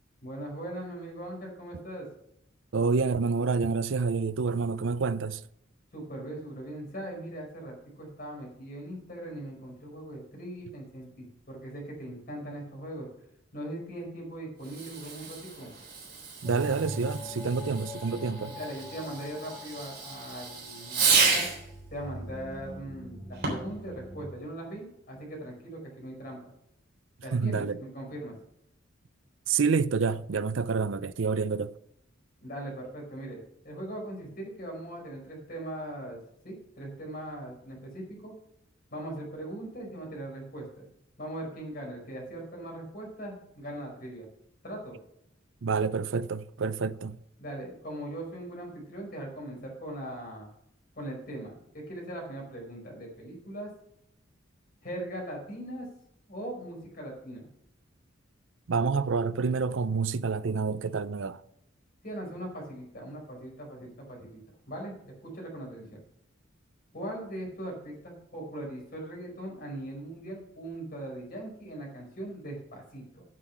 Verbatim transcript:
Buenas, buenas, mi amigo Ángel, ¿cómo estás? Todo bien, hermano Brian, gracias a Dios. ¿Y tú, hermano, qué me cuentas? Súper bien, súper bien. ¿Sabes? Mira, hace ratico estaba metido en Instagram y me encontré un juego de trivia y pensé en ti, porque sé que te encantan estos juegos. No sé si tienes tiempo disponible, jugamos un ratico. Dale, dale, sí, va, sí tengo tiempo, sí tengo tiempo. Dale, yo te voy a mandar ahí rápido a- al WhatsApp, te voy a mandar mm, las preguntas y respuestas. Yo no las vi, así que tranquilo que aquí no hay trampa. ¿Las tienes? Dale. ¿Me confirmas? Sí, listo, ya, ya me está cargando, que estoy abriendo yo. Dale, perfecto. Mire, el juego va a consistir que vamos a tener tres temas, ¿sí? Tres temas en específico. Vamos a hacer preguntas y vamos a tener respuestas. Vamos a ver quién gana. El que acierta más respuestas gana la trivia. ¿Trato? Vale, perfecto, perfecto. Dale, como yo soy un buen anfitrión, te voy a comenzar con, la, con el tema. ¿Qué quiere ser la primera pregunta? ¿De películas, jergas latinas o música latina? Vamos a probar primero con música latina, a ver qué tal me va. Te voy a lanzar una facilita, una facilita, facilita, facilita. ¿Vale? Escúchala con atención. ¿Cuál de estos artistas popularizó el reggaetón a nivel mundial junto a Daddy Yankee en la canción Despacito?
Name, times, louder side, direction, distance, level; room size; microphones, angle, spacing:
voice 1, 0.2-2.1 5.9-13.1 13.5-15.7 18.5-21.5 21.9-26.4 27.2-28.3 32.4-36.2 36.4-38.3 38.9-40.9 41.2-44.3 44.6-45.0 47.4-50.5 51.0-53.7 54.8-55.9 56.3-57.5 62.0-64.4 64.7-66.0 66.9-73.2, right 1 dB, 45° left, 5.0 m, -40 dB
voice 2, 2.7-5.4 16.4-18.5 27.3-27.8 29.5-31.7 45.6-47.2 58.7-61.4, right 5 dB, 70° right, 0.5 m, -28 dB
Fireworks, 14.6-21.7 23.3-23.8, right 4 dB, 50° right, 3.6 m, -31 dB
sound 1, 16.4-24.3, left 1 dB, 15° left, 1.9 m, -42 dB
9.3 x 8.3 x 5.9 m
head